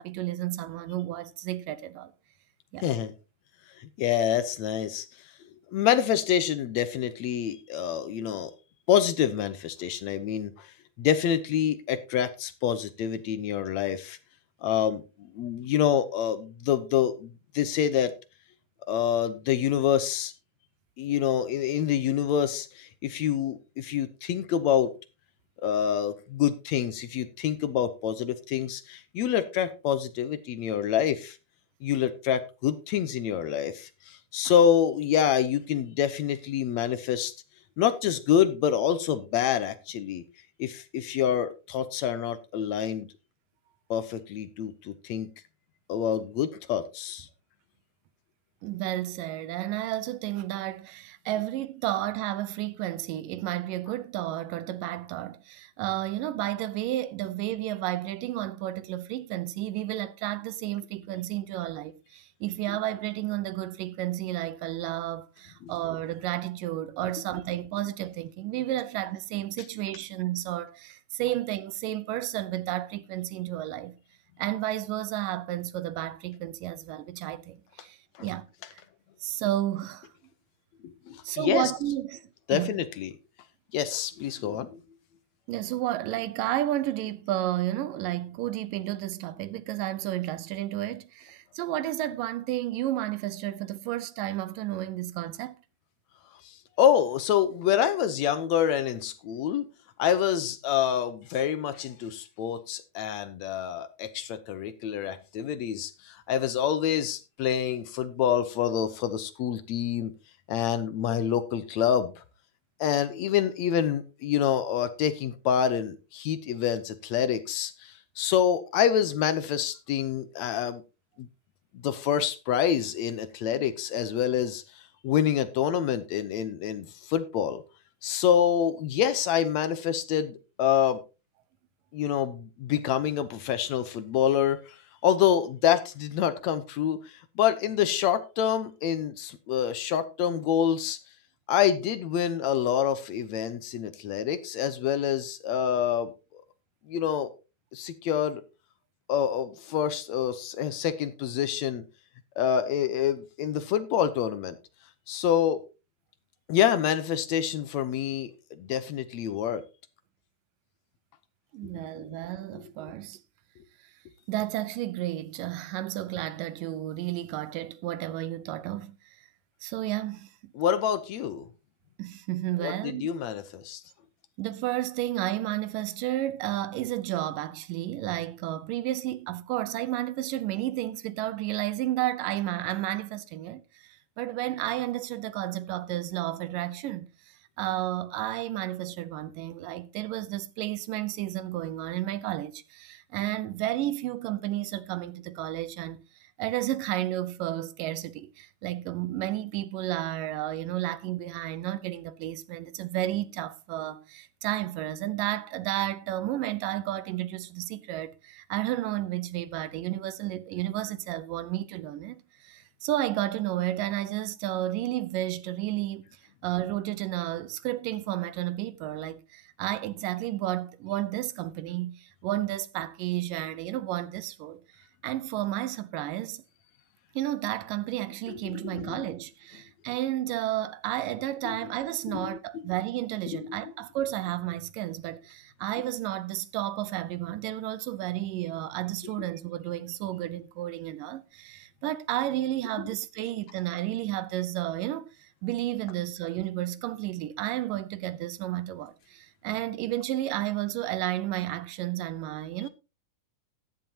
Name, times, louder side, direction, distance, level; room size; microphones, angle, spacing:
voice 1, 0.0-2.1 2.7-2.8 48.6-74.0 74.4-78.5 78.7-78.8 79.2-80.1 81.2-82.2 82.5-82.8 85.5-95.6 161.5-163.2 164.3-169.0 169.6-170.5 172.0-173.1 174.4-187.1 187.6-196.0 196.4-216.0 216.4-224.6 225.0-226.4 227.2-252.7, right 14 dB, 85° right, 2.4 m, -32 dB
voice 2, 2.8-3.1 3.8-5.1 5.7-8.5 8.9-10.7 11.0-14.2 14.6-15.0 15.3-18.2 18.9-20.3 21.0-24.9 25.6-31.4 31.8-37.3 37.8-40.2 40.6-43.1 43.9-45.3 45.9-47.3 65.6-65.7 78.2-78.3 80.8-81.7 82.5-83.1 83.7-84.8 96.8-99.6 100.0-110.1 110.5-112.2 112.8-120.8 121.2-121.3 121.8-124.6 125.0-127.6 128.0-131.0 131.9-134.8 135.0-137.0 137.4-141.0 141.5-146.1 146.9-147.3 147.7-148.4 149.1-151.8 152.4-154.6 155.1-155.6 156.5-159.6 161.7-162.1 162.5-162.6 170.6-171.4 172.6-173.8 228.3-229.1 231.4-231.7 232.1-232.7 233.3-233.6 239.2-239.3, left 9 dB, 70° left, 1.9 m, -26 dB
14.5 x 11.0 x 2.9 m
omnidirectional pair, 3.8 m